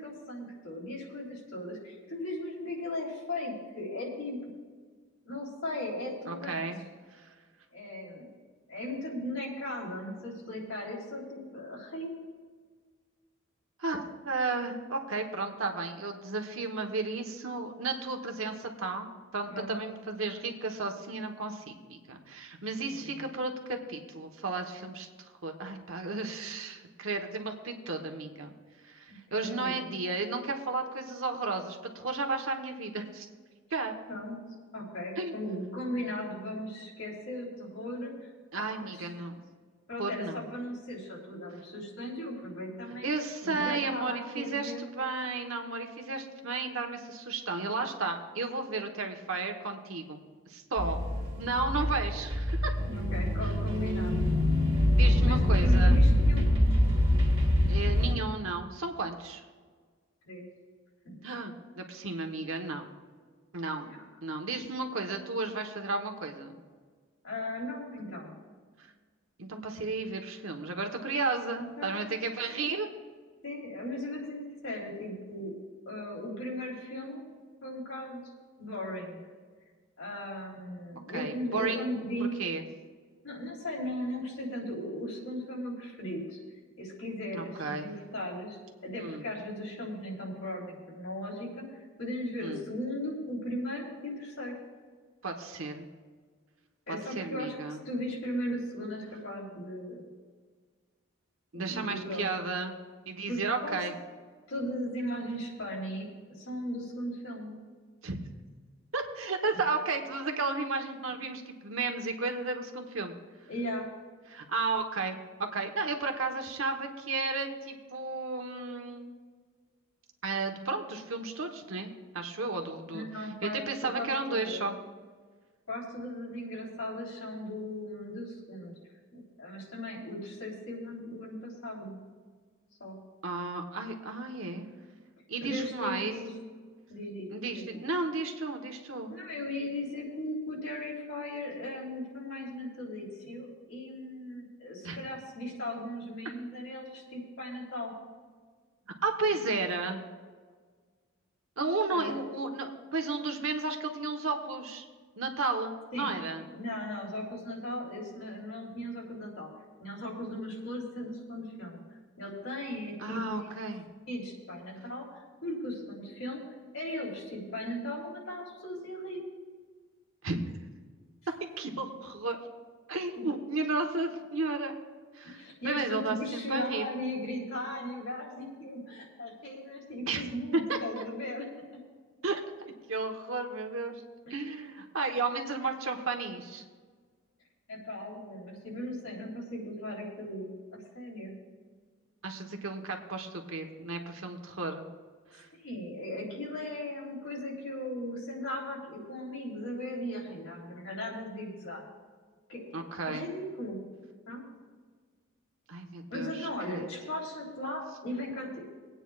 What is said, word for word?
aquele sangue todo e as coisas todas, tu vês mesmo que aquilo é fake. É tipo, não sei, é tudo. Ok. É, é muito bonecado, não sei explicar. Eu sou tipo, ri. Ah, ah, ok, pronto, está bem. Eu desafio-me a ver isso na tua presença, tá? Pronto, para também me fazeres rir, que eu sozinha não consigo, amiga. Mas isso fica para outro capítulo, falar de filmes de terror. Ai, pá, credo, até me arrepio toda, amiga. Hoje não é dia, eu não quero falar de coisas horrorosas. Para terror já basta a minha vida. Pronto, ok. Combinado, vamos esquecer o terror. Ai, amiga, não. Pronto, era não. Só para não ser só tu dar sugestões, eu aproveito também. Eu sei, amor, e fizeste bem. Não, amor, e fizeste bem em dar-me essa sugestão. E lá está, eu vou ver o Terrifier contigo. Só. Não, não vejo. Ok, combinado. Diz-te uma coisa. Nenhum, não. São quantos? Três. Ah, dá por cima, amiga, não. Não, não. Diz-me uma coisa, tu hoje vais fazer alguma coisa? Ah, não, então. Então posso ir aí ver os filmes. Agora estou curiosa. Estás-me a ter que ir para rir? Sim, mas eu vou ser sincera, tipo, uh, o primeiro filme foi um bocado boring. Um, ok, boring vi, porquê? Não, não sei, não, não gostei tanto. O, o segundo foi o meu preferido. E se quiseres okay. detalhes, até porque hum. às vezes os filmes nem estão por ordem cronológica, podemos ver hum. o segundo, o primeiro e o terceiro. Pode ser. Pode é ser, amiga. Se tu vês primeiro o segundo, és capaz de... deixar mais piada e dizer, porque, ok. Todas as imagens funny são do segundo filme. Ok, todas aquelas imagens que nós vimos, tipo de memes e coisas, é do segundo filme. Yeah. Ah, ok, ok. Não, eu por acaso achava que era tipo... Hum, uh, pronto, dos filmes todos, né? Acho eu, ou do... do... Não, eu até pensava que eram dois só. Quase todas as engraçadas são do, do segundo. Mas também o terceiro saiu no ano passado. Só. Ah, ai, ai é. E diz-me mais. Diz, não, diz tu, diz tu. Não, eu ia dizer que o, o Terrifier um, foi mais natalício e se calhar se viste alguns memes, era eles tipo Pai Natal. Ah, pois era. Um, não, um, pois um dos memes acho que ele tinha uns óculos. Natal, sim. Não era? Não, não, os óculos de Natal, esse não, não tinha os óculos de Natal. Tinha os óculos de umas flores de ser do segundo filme. Ele tem aqui ah, okay. vestidos de Pai Natal, porque o segundo filme era ele vestido de Pai Natal a matar as pessoas e a rir. Ai, que horror! Minha Nossa Senhora! E mas ele está sempre a rir. E a gritar e o gajo assim, a rir, mas tipo, estás a ver? Que horror, meu Deus! Ah, e ao menos as mortes são funnies. É pá, mas tipo, eu não sei, não consigo levar aquilo a sério. Achas aquilo um bocado para o estúpido, não é? Para filme de terror? Sim, aquilo é uma coisa que eu sentava aqui com amigos a ver e a rir, a gargalhadas de gozar. Ok. É ridículo, não? Ai meu Deus. Mas não, olha, despacha-te lá e vem cá.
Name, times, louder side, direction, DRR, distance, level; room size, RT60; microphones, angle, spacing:
voice 1, 0.0-4.5 5.2-6.6 7.7-8.3 8.7-12.1 19.5-19.8 22.9-23.2 29.1-29.9 34.1-34.4 34.7-38.3 38.6-39.1 39.9-43.1 43.4-44.8 52.9-54.2 55.2-56.5 60.2-60.5 61.0-61.2 63.8-64.0 67.2-68.4 71.6-72.0 72.3-72.6 73.4-75.5 75.9-77.3 77.6-78.2 78.6-79.2 80.0-82.3 83.2-86.4 86.8-94.5 96.9-100.0 101.5-102.3 103.3-103.8 104.5-106.1 106.4-107.6 113.5-113.9 122.9-124.6 125.7-128.8 129.1-132.0 132.8-133.0 135.4-136.3 136.9-137.3 137.5-137.8 139.1-147.9 151.9-152.1 155.9-159.5 159.8-161.8 162.2-163.4 164.1-165.1 165.4-166.4 166.7-169.2 173.2-173.3 175.2-181.5 184.3-184.4 187.7-191.4 195.3-201.8 202.5-203.9 204.3-204.4 206.1-208.6, left 1 dB, 80° left, -4 dB, 3.6 m, -37 dB
voice 2, 6.3-6.8 7.1-7.2 13.8-25.1 25.4-28.5 28.8-33.3 33.7-34.0 35.2-35.4 38.5-39.4 40.0-40.4 43.0-50.2 50.5-51.0 51.4-52.7 55.0-56.0 57.7-59.4 61.2-62.9 63.5-63.9 64.2-66.5 69.4-72.9 81.1-81.8 82.2-82.6 87.3-87.9 89.0-89.2 92.4-92.6 95.2-95.8 96.9-97.8 101.5-102.7 103.1-103.9 108.0-108.2 108.9-113.1 114.3-119.1 120.2-123.1 123.4-124.7 133.2-134.7 135.3-136.1 137.3-139.1 144.8-145.0 149.0-150.0 151.6-154.8 155.2-156.4 163.0-163.8 170.2-170.5 171.4-172.4 172.9-174.7 175.1-176.8 180.1-180.2 180.5-181.0 182.2-183.9 184.3-186.6 192.2-194.8 195.3-195.5 202.7-203.2 205.7-206.9, right 3 dB, 80° right, 4 dB, 1.2 m, -33 dB
sound 1, 50.8-58.1, left 1 dB, 30° right, 1.7 m, -24 dB
25.0 x 8.9 x 2.4 m, 1.5 s
head